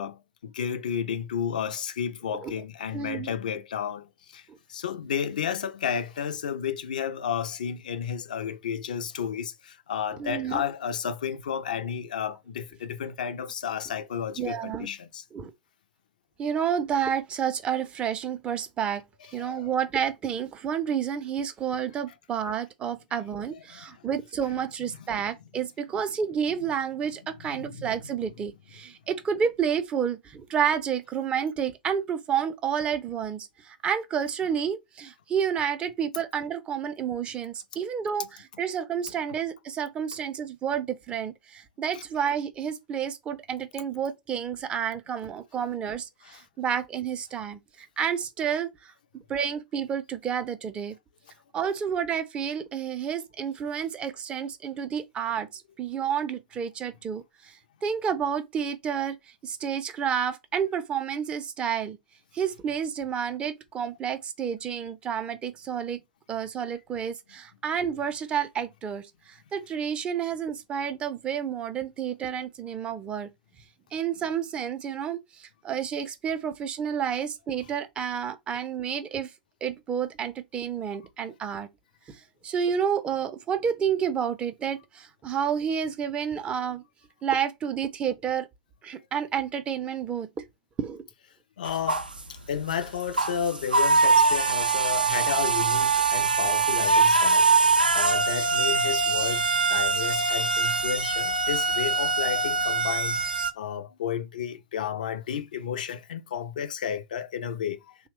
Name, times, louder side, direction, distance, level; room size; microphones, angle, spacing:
voice 1, 0.0-15.2 19.4-19.7 23.7-24.1 27.5-28.0 41.9-42.0 46.2-46.4 91.6-97.5 97.9-108.0, left 8 dB, 65° left, 0.4 m, -32 dB
voice 2, 2.9-3.3 4.5-4.6 10.2-10.6 14.4-14.9 15.3-15.5 16.4-19.0 19.3-51.0 51.5-59.2 59.4-62.0 62.3-66.0 66.3-73.3 73.9-79.3 79.6-81.7 82.1-86.8 87.2-88.5 88.8-90.3 90.8-91.0, right 8 dB, 25° right, 0.4 m, -30 dB
sound 1, 91.6-92.2 92.7-92.8 93.2-103.5, right 4 dB, 85° right, 0.4 m, -23 dB
2.9 x 2.1 x 3.0 m
figure-of-eight pair, 100°, 5 cm